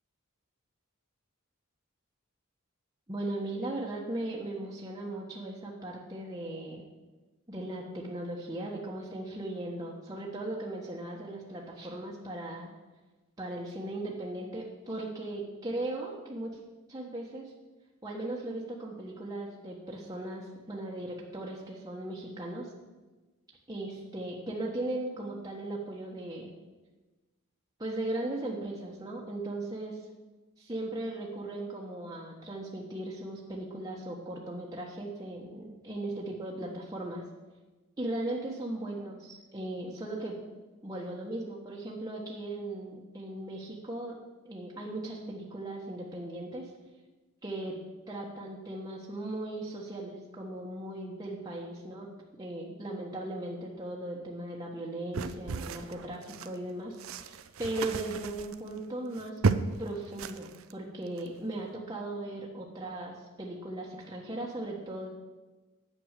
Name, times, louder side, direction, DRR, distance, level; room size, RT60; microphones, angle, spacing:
voice 1, 3.1-6.8 7.5-12.7 13.4-16.5 16.9-17.5 18.0-22.7 23.7-26.5 27.8-30.0 30.6-37.2 38.0-40.4 40.8-44.2 44.4-46.7 47.4-47.8 48.1-52.1 52.4-59.4 59.8-65.1, right 1 dB, 15° right, -4 dB, 1.3 m, -38 dB
sound 1, 55.1-56.5 56.9-59.8 60.1-60.7 61.1-61.3, right 4 dB, 70° right, 0.6 m, -33 dB
9.3 x 7.9 x 6.6 m, 1.2 s
head